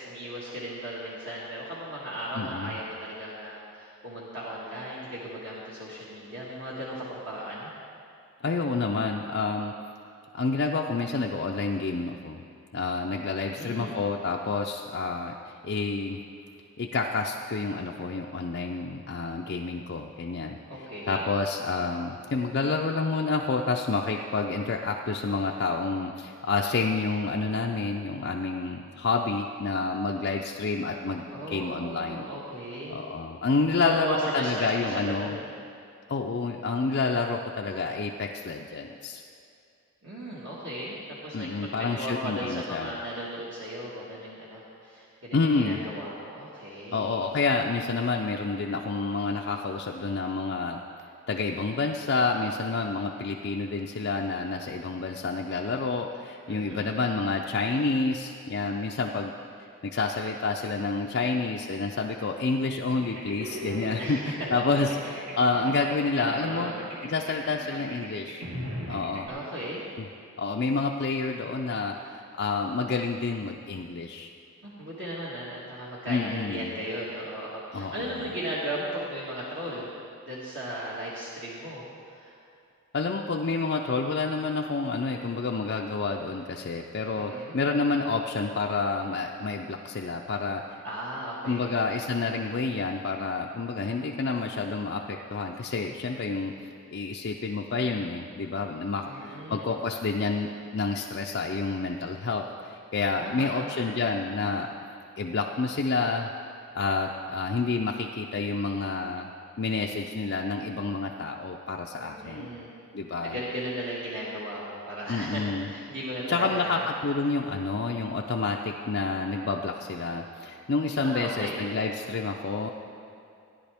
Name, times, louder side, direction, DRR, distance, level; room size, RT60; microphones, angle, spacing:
voice 1, 0.0-7.7 13.5-14.0 20.7-21.3 31.3-33.0 33.7-35.4 40.0-47.2 56.5-56.9 64.0-64.3 66.2-66.8 69.3-69.8 74.6-79.9 80.3-82.3 87.1-87.6 90.8-91.8 99.0-99.7 103.2-103.8 112.0-112.7 113.2-116.8 121.0-121.6, equal, 50° right, -6 dB, 1.5 m, -36 dB
voice 2, 2.3-2.8 8.4-9.7 10.3-12.4 12.7-16.2 16.8-20.6 21.1-32.3 32.9-35.4 36.1-39.2 41.3-42.9 45.3-45.8 46.9-50.8 51.3-59.3 59.8-66.7 67.0-68.5 68.9-69.3 70.0-70.1 70.4-74.3 76.1-76.7 77.7-78.2 82.9-90.8 91.4-96.5 96.9-104.7 105.2-106.3 106.7-109.3 109.6-112.5 112.9-113.4 115.1-115.7 116.3-122.7, left 4 dB, 50° left, 0 dB, 0.4 m, -29 dB
sound 1, 62.9-69.3, equal, 70° right, 2.4 m, -38 dB
16.5 x 10.5 x 3.5 m, 2.5 s
head